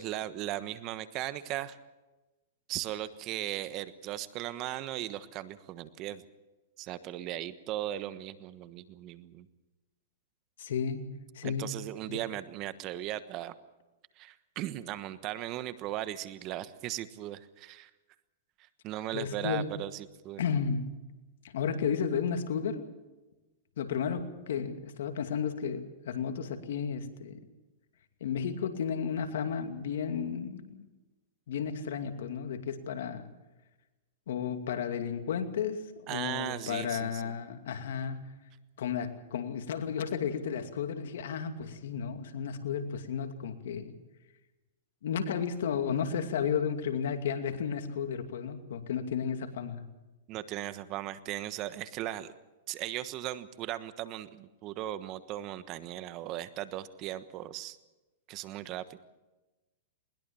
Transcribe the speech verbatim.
la, la misma mecánica, solo que el clutch con la mano y los cambios con el pie. O sea, pero de ahí todo es lo mismo, lo mismo, mismo. Sí, Entonces sí. un día me, me atreví a, a a montarme en uno y probar y sí, la verdad que sí pude. No me lo Es esperaba, que pero sí pude. ahora que dices de una scooter, lo primero que estaba pensando es que las motos aquí, este, en México tienen una fama bien, bien extraña, pues, ¿no? De que es para o para delincuentes Ah, o sí, sí, sí. para, ajá, como la, como estaba ahorita que dijiste la scooter, dije, ah, pues sí, ¿no? O sea, una scooter, pues sí, no, como que nunca he visto o no se ha sabido de un criminal que ande en una scooter, pues, ¿no? Como que no tienen esa fama. No tienen esa fama, tienen esa, es que las, ellos usan pura muta mon- puro moto montañera o de estas dos tiempos que son muy rápidos.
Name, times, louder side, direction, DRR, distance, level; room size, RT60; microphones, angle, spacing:
voice 1, 0.0-1.8 2.7-6.2 6.8-9.5 11.4-13.5 14.2-17.9 18.8-20.4 36.1-37.3 50.3-52.3 52.7-57.8 58.3-59.0, right 13 dB, 40° right, 13 dB, 1.2 m, -37 dB
voice 2, 10.6-11.1 11.3-11.7 12.1-12.2 19.1-19.7 20.4-20.9 21.5-22.9 23.8-27.4 28.2-30.9 31.5-33.3 34.3-38.2 38.8-44.0 45.0-49.8, left 7 dB, 75° left, 7 dB, 2.5 m, -33 dB
21.0 x 20.5 x 7.1 m, 1.1 s
hypercardioid pair, 135°, 0 cm